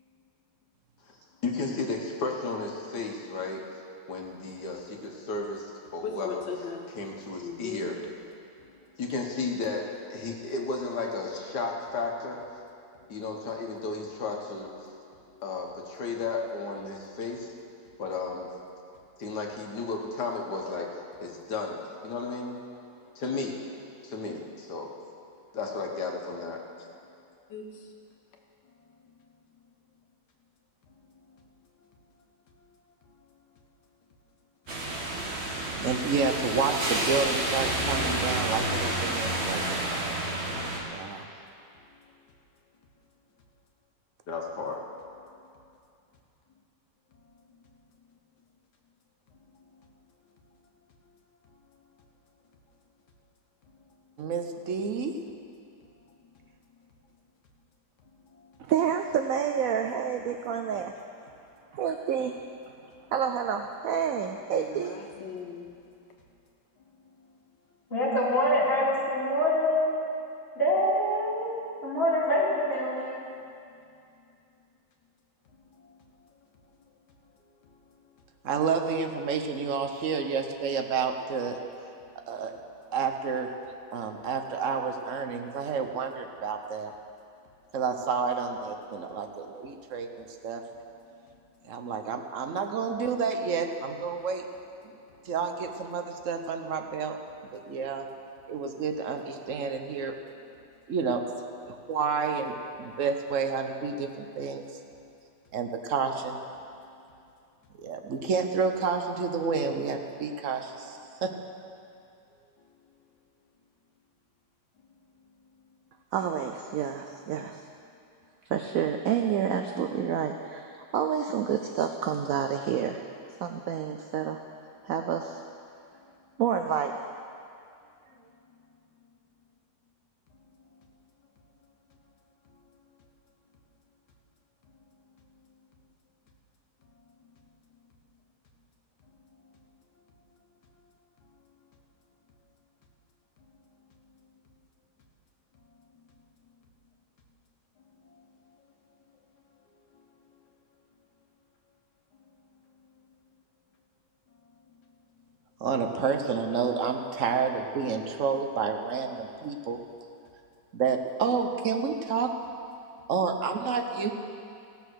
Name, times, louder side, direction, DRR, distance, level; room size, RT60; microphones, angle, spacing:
voice 1, 1.4-3.6 4.1-6.4 7.0-8.0 9.0-12.4 13.1-14.7 15.4-17.5 18.0-18.5 19.2-20.9 21.2-22.6 23.2-23.7 24.0-24.9 25.5-26.9 44.3-44.8 148.2-148.3, left 3 dB, 65° left, 0 dB, 1.9 m, -33 dB
voice 2, 6.0-6.9 7.4-7.9 27.5-27.9 64.5-65.8, left 6 dB, 85° left, 2 dB, 1.8 m, -38 dB
sound 1, 34.7-40.8, right 1 dB, 40° right, 1.7 m, -30 dB
voice 3, 35.8-39.8 40.9-41.3 54.2-55.1 78.4-81.6 82.3-82.6 82.9-83.5 83.9-86.9 87.7-90.6 91.7-94.4 95.3-97.2 97.5-98.1 98.5-100.2 100.9-101.2 101.7-104.6 105.5-106.4 107.8-111.3 155.6-159.8 160.7-162.3 163.1-164.1, right 5 dB, 55° right, 5 dB, 1.0 m, -30 dB
voice 4, 58.7-60.9 61.7-62.3 63.1-65.0 116.1-117.6 118.5-123.0 123.4-124.4 124.8-125.4 126.4-127.0, right 8 dB, 75° right, 5 dB, 0.8 m, -29 dB
voice 5, 67.9-69.8 70.6-71.5 71.8-73.2, left 1 dB, 30° left, -8 dB, 3.3 m, -25 dB
16.5 x 6.7 x 6.4 m, 2.5 s
omnidirectional pair, 1.9 m